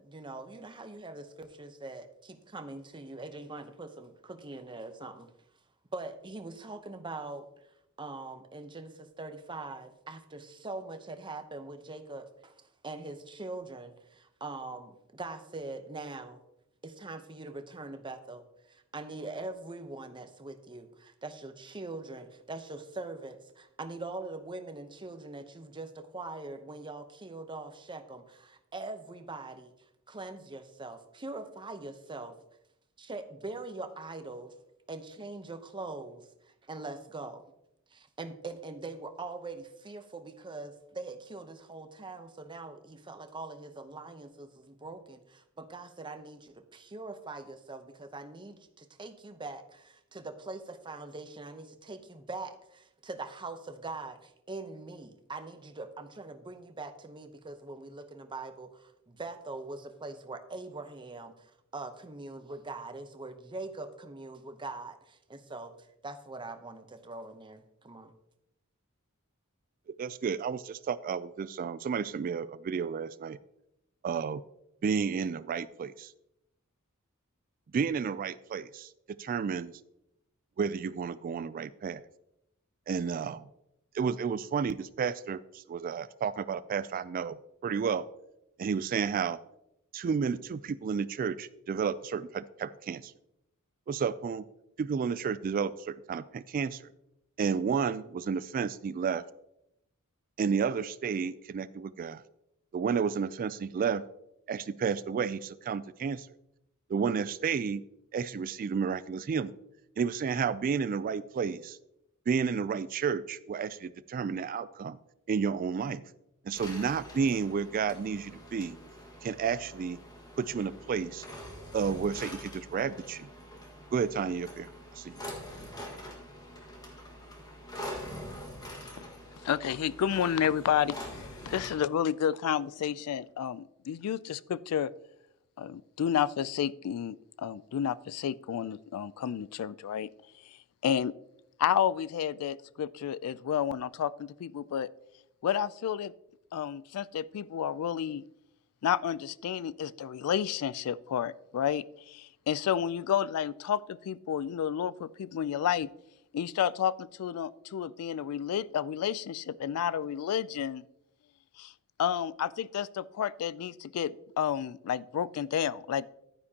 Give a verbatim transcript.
You know, you know how you have the scriptures that keep coming to you. A J, you're going to have to put some cookie in there or something. But he was talking about um, in Genesis thirty-five, after so much had happened with Jacob and his children, um, God said, now it's time for you to return to Bethel. I need everyone that's with you. That's your children. That's your servants. I need all of the women and children that you've just acquired when y'all killed off Shechem. Everybody, cleanse yourself, purify yourself, check, bury your idols, and change your clothes, and let's go. And, and and they were already fearful because they had killed this whole town. So now he felt like all of his alliances was broken. But God said, I need you to purify yourself because I need to take you back to the place of foundation. I need to take you back to the house of God in me. I need you to, I'm trying to bring you back to me because when we look in the Bible, Bethel was the place where Abraham uh, communed with God. It's where Jacob communed with God. And so that's what I wanted to throw in there. Come on. That's good. I was just talking uh, with this, um, somebody sent me a, a video last night of being in the right place. Being in the right place determines whether you're going to go on the right path. And uh, it was it was funny. This pastor was uh, talking about a pastor I know pretty well, and he was saying how two minute two people in the church developed a certain type, type of cancer. What's up, Poon? Two people in the church developed a certain kind of pa- cancer, and one was in the fence and he left, and the other stayed connected with God. The one that was in the fence and he left actually passed away. He succumbed to cancer. The one that stayed actually received a miraculous healing. And he was saying how being in the right place, being in the right church will actually determine the outcome in your own life. And so not being where God needs you to be can actually put you in a place of where Satan can just rabbit you. Go ahead, Tanya, up here. I see you. Okay, hey, good morning, everybody. This is a really good conversation. Um, you use the scripture, uh, do not forsake, um, do not forsake going to, um, coming to church, right? And I always had that scripture as well when I'm talking to people, but what I feel that um, since that people are really not understanding is the relationship part, right? And so when you go to like talk to people, you know, the Lord put people in your life, and you start talking to them to it being a relig- a relationship and not a religion. Um, I think that's the part that needs to get um like broken down. Like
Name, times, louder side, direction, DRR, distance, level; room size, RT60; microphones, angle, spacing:
voice 1, 0.0-5.3 5.9-7.5 8.0-16.4 16.8-29.7 30.1-32.4 33.0-34.5 34.9-37.4 37.9-65.7 66.0-68.1, right 3 dB, 20° right, 8 dB, 0.8 m, -42 dB
voice 2, 69.9-73.4 74.0-74.4 74.8-76.1 77.7-78.9 79.2-79.7 80.6-82.0 82.9-83.4 83.9-88.0 88.6-89.4 89.9-93.1 93.9-94.4 94.8-96.9 97.4-99.2 100.4-102.2 102.7-104.0 104.5-106.3 106.9-107.8 108.1-109.6 110.0-111.8 112.3-115.0 115.3-116.0 116.5-118.8 119.2-120.0 120.4-121.2 121.7-123.3 123.9-124.7 124.9-125.2, right 6 dB, 40° right, 17 dB, 0.3 m, -31 dB
sound 1, 116.5-131.7, equal, 15° left, 1.6 m, -45 dB
voice 3, 129.4-134.9 135.6-140.1 140.8-141.1 141.6-144.9 145.4-146.1 146.5-148.2 148.8-155.9 156.3-160.8 161.6-161.7 162.0-166.1, left 9 dB, 85° left, 19 dB, 0.3 m, -30 dB
11.0 x 9.6 x 2.8 m, 0.82 s
head